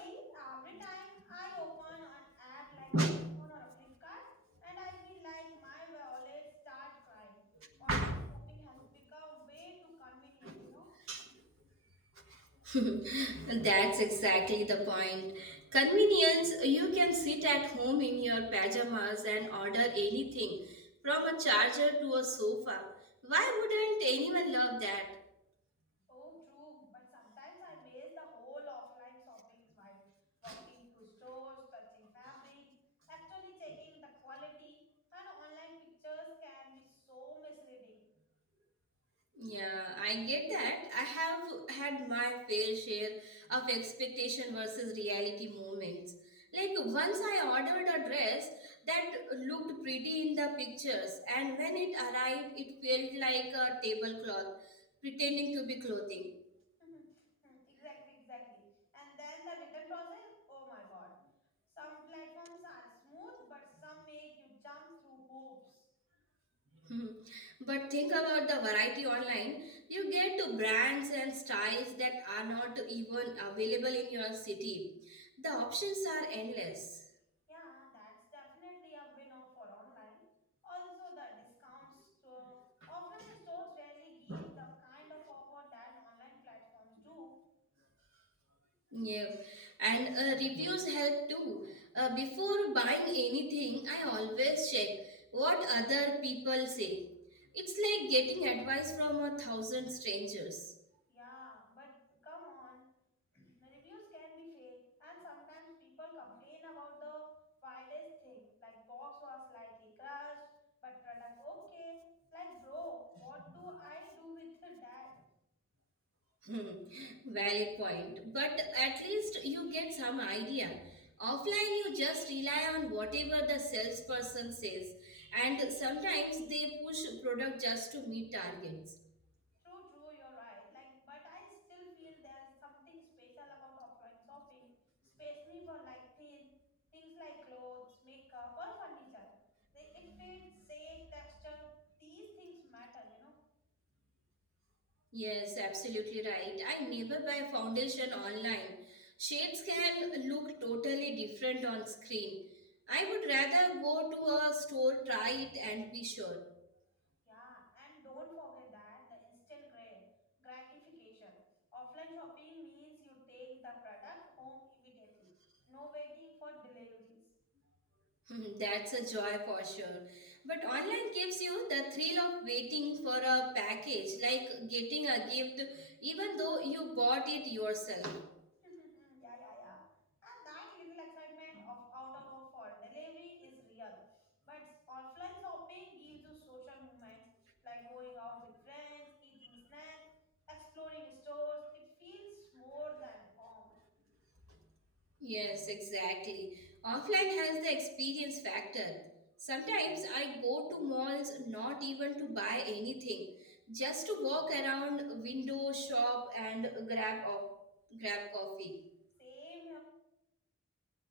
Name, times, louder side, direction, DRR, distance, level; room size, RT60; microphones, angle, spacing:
voice 1, 0.0-7.4 7.8-10.9 26.1-30.1 30.4-32.7 33.1-34.8 35.1-38.0 56.8-58.7 58.9-61.2 61.8-65.9 77.5-80.2 80.6-82.6 82.9-87.4 101.1-102.9 103.3-110.5 110.8-112.0 112.3-115.2 129.6-134.7 135.2-136.6 136.9-139.3 139.7-141.7 142.0-143.3 157.3-160.1 160.4-161.4 161.7-165.3 165.7-167.2 178.6-179.9 180.2-187.3 187.6-190.1 190.5-193.7 196.9-197.1 209.2-209.8, left 1 dB, 10° left, 0 dB, 7.6 m, -51 dB
voice 2, 7.9-8.2 10.4-10.7 11.1-11.2 12.3-22.9 23.2-25.2 30.5-30.6 39.4-46.1 46.5-54.5 55.0-56.3 66.8-76.9 84.3-84.5 88.9-97.0 97.5-100.7 116.4-128.8 145.1-152.4 152.9-156.4 168.3-178.2 195.2-199.0 199.4-207.5 207.9-208.8, right 1 dB, 85° right, 2 dB, 1.9 m, -35 dB
16.5 x 9.9 x 6.7 m, 0.83 s
head